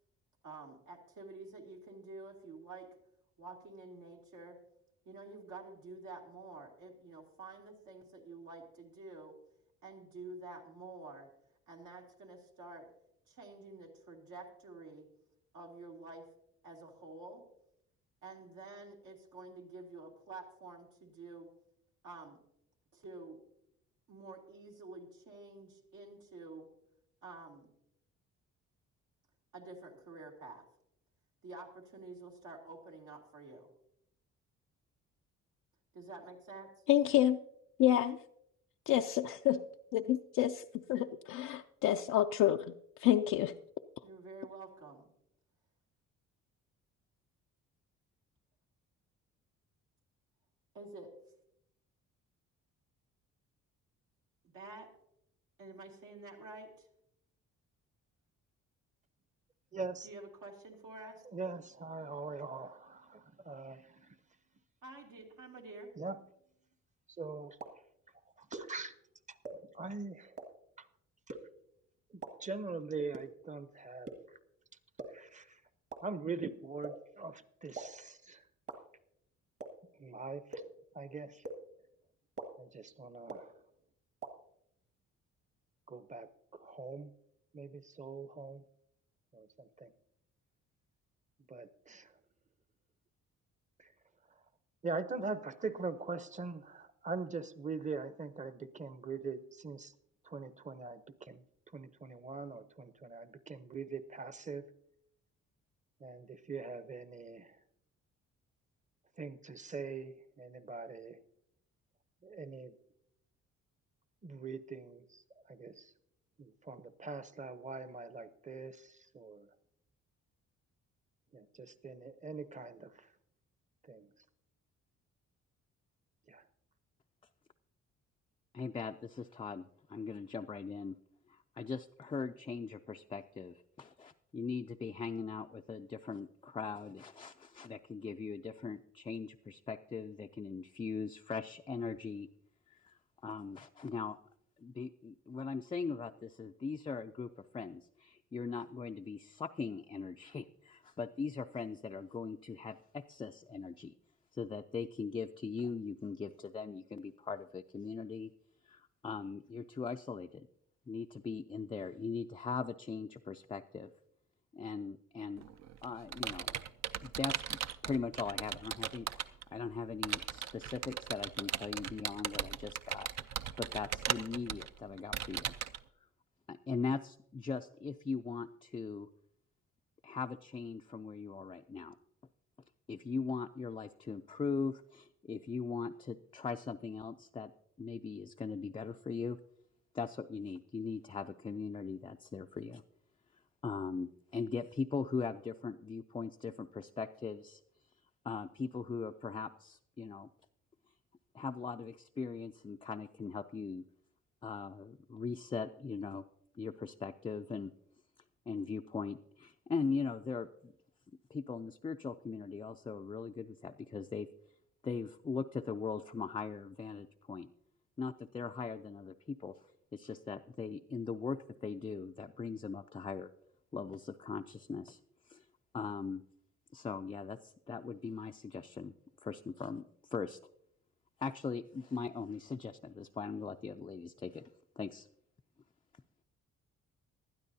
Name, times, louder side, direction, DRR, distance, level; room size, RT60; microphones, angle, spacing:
voice 1, 0.4-2.9 3.4-4.6 5.0-9.3 9.8-11.3 11.7-12.9 13.3-15.1 15.5-16.3 16.6-17.4 18.2-21.5 22.0-22.4 22.9-23.4 24.1-26.7 27.2-27.7 29.5-30.7 31.4-33.7 35.9-36.7 44.0-45.1 50.7-51.1 54.5-54.9 55.6-56.9 60.0-61.2 64.8-65.9, right 3 dB, 85° right, -1 dB, 2.8 m, -49 dB
voice 2, 36.9-37.4 37.8-38.2 38.9-39.6 39.9-42.7 43.0-43.5, left 13 dB, 85° left, 4 dB, 0.5 m, -29 dB
voice 3, 59.7-60.1 61.2-64.2 66.0-66.2 67.2-67.6 68.4-69.0 69.3-69.4 69.7-70.4 70.8-70.9 71.3-71.4 72.1-74.4 75.1-75.6 76.0-78.4 80.0-80.6 80.9-81.4 82.6-83.5 85.9-87.1 87.5-88.6 89.3-89.9 91.5-92.1 93.8-93.9 94.8-99.9 100.2-101.4 101.7-104.6 106.0-107.6 109.2-111.2 112.2-112.7 114.2-115.2 115.5-115.9 116.4-119.5 121.3-123.1 123.8-124.1 126.3-126.5, right 4 dB, 25° right, 13 dB, 0.8 m, -43 dB
sound 1, 67.6-67.7 68.5-68.6 69.4-69.5 70.4-70.5 71.3-71.4 72.2-72.3 73.1-73.2 74.1-74.2 75.0-75.1 75.9-76.0 76.8-76.9 77.8-77.9 78.7-78.8 79.6-79.7 80.5-80.6 81.4-81.5 82.4-82.5 83.3-83.4 84.2-84.3, right 4 dB, 45° right, 1.8 m, -41 dB
voice 4, 128.5-131.0 131.3-142.3 142.7-142.9 143.2-144.2 144.6-153.9 154.3-158.3 158.7-160.5 160.9-163.9 164.5-165.4 165.8-166.5 167.0-173.1 173.6-175.5 176.5-179.1 180.0-181.9 182.9-187.5 187.8-189.4 189.9-192.8 193.6-197.6 198.2-200.3 201.3-203.8 204.4-206.2 206.5-207.7 208.5-210.7 211.3-214.3 214.8-217.5 218.0-219.6 219.9-223.3 223.7-225.0 225.3-225.5 225.7-226.2 226.7-228.9 229.2-229.8 230.1-230.4 231.2-234.5 234.8-235.1, left 5 dB, 20° left, 5 dB, 0.4 m, -40 dB
Computer keyboard, 165.4-169.4 170.0-175.8, right 9 dB, 60° right, 0.6 m, -38 dB
19.5 x 12.0 x 2.7 m, 0.74 s
cardioid pair, 90°, 30 cm